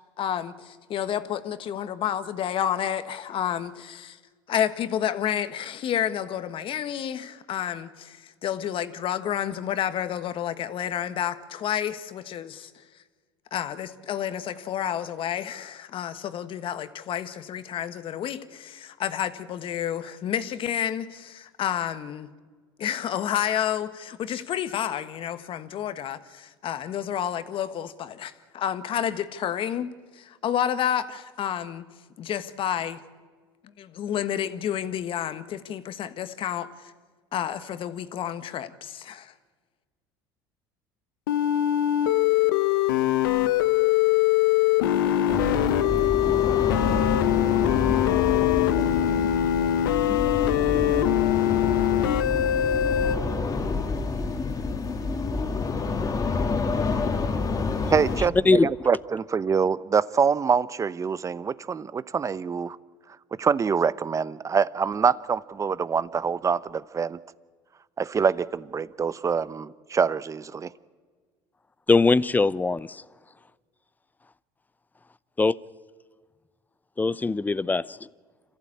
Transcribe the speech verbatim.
Um, you know, they're putting the two hundred miles a day on it. Um, I have people that rent here and they'll go to Miami. Um, they'll do like drug runs and whatever. They'll go to like Atlanta and back twice, which is, uh, this Atlanta's like four hours away. Uh, so they'll do that like twice or three times within a week. I've had people do Michigan, um, Ohio, which is pretty far, you know, from Georgia. Uh, and those are all like locals, but um, kind of deterring a lot of that um, just by limiting, doing the um, fifteen percent discount uh, for the week-long trips. Hey, Chet, I got a question for you. The phone mount you're using, which one? Which one are you? Which one do you recommend? I, I'm not comfortable with the one that holds on to the vent. I feel like they could break those um, shutters easily. The windshield ones. Those those seem to be the best.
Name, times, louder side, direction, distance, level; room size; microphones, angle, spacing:
voice 1, 0.2-4.2 4.5-12.7 13.5-22.3 22.8-29.9 30.2-31.8 32.2-33.0 33.8-36.7 37.3-39.3, left 10 dB, 50° left, 1.4 m, -30 dB
sound 1, 41.3-53.2, left 12 dB, 85° left, 1.2 m, -22 dB
sound 2, 45.3-58.3, left 4 dB, 30° left, 2.2 m, -28 dB
voice 2, 57.9-62.8 63.4-67.2 68.0-70.7, right 6 dB, 30° right, 0.8 m, -25 dB
voice 3, 71.9-73.0 75.4-75.5 77.0-78.0, left 3 dB, 15° left, 0.6 m, -21 dB
27.0 x 15.0 x 8.6 m
supercardioid pair, 80°, 11 cm